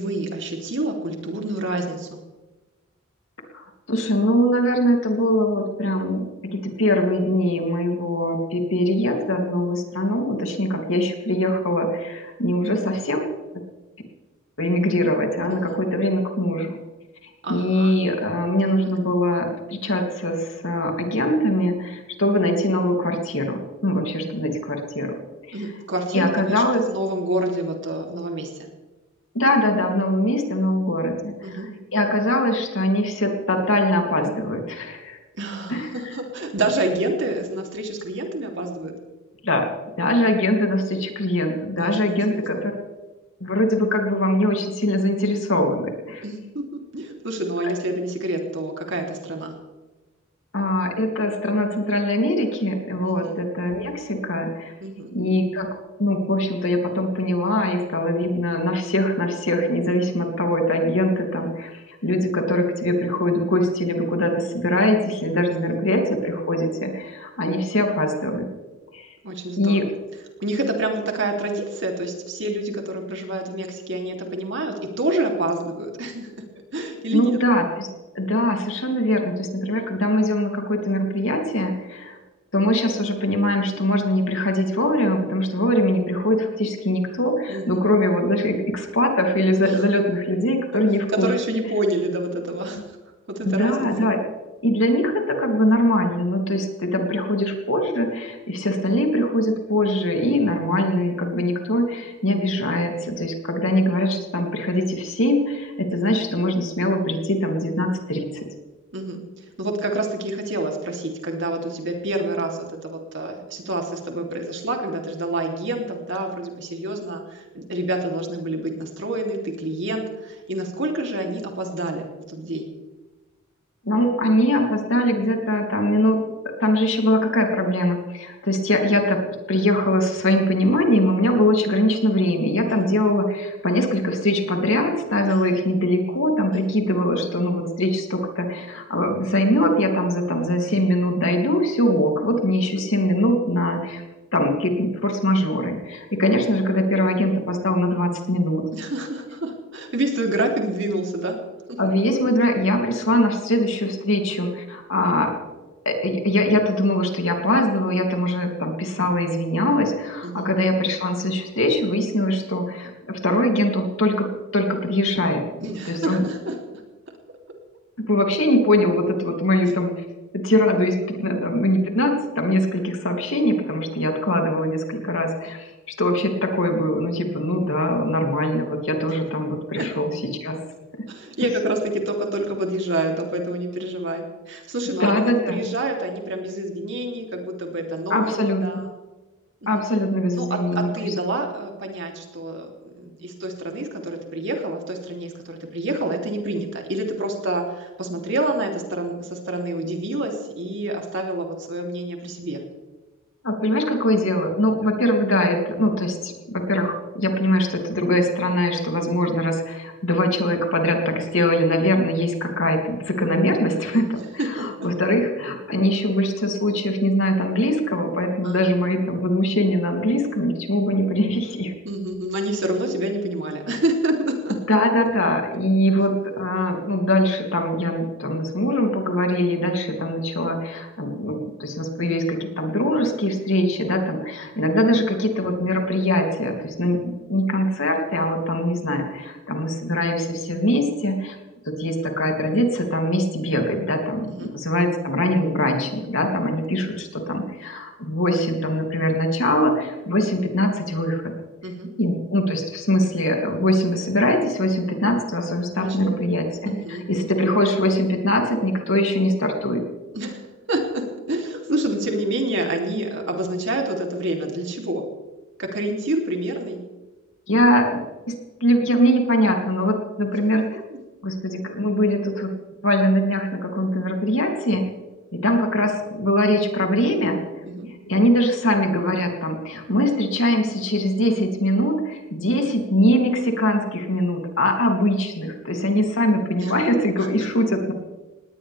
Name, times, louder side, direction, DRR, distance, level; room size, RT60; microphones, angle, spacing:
voice 1, 0.0-2.2 15.5-15.8 17.4-17.9 18.6-18.9 25.5-28.7 31.4-31.7 35.3-38.9 41.8-42.4 46.2-49.5 53.0-53.3 54.8-55.1 65.5-65.6 69.2-69.9 70.4-76.3 76.7-77.4 87.5-87.8 89.5-89.8 91.1-92.8 93.3-93.9 108.9-109.2 109.6-122.7 132.7-132.9 135.3-135.8 136.5-136.6 142.7-142.8 148.7-151.4 151.7-151.8 160.2-160.5 165.6-166.5 170.8-171.4 179.7-179.9 181.1-188.9 189.6-189.8 190.3-202.6 213.9-214.0 214.4-214.9 218.4-218.7 221.8-224.5 244.3-244.5 251.6-251.9 255.8-256.1 256.6-257.0 260.1-265.0 265.6-266.8 270.9-271.0 277.6-277.9 286.6-286.7, right 1 dB, 60° right, 2 dB, 3.2 m, -27 dB
voice 2, 3.5-13.2 14.6-16.8 17.5-25.2 25.5-25.6 26.1-26.8 29.3-31.6 31.9-35.2 35.7-36.1 39.4-39.7 40.0-42.7 43.4-46.2 47.6-47.7 50.5-54.7 55.1-55.7 56.0-68.5 68.9-69.1 69.6-69.9 77.1-77.9 78.1-82.2 82.5-91.3 93.4-94.2 94.6-108.5 123.8-126.2 126.4-129.2 129.5-144.0 144.3-148.7 151.8-155.3 155.8-165.4 165.9-166.3 168.0-169.9 170.3-180.1 180.4-180.6 180.9-181.1 185.0-185.7 188.1-188.8 189.7-191.1 203.4-221.7 224.7-241.4 241.7-251.3 252.0-259.8 267.5-268.3 268.6-270.8 271.2-272.5 272.8-274.9 275.3-277.4 278.1-287.9, left 1 dB, 70° left, 3 dB, 2.9 m, -22 dB
19.5 x 18.5 x 3.5 m, 1.2 s
head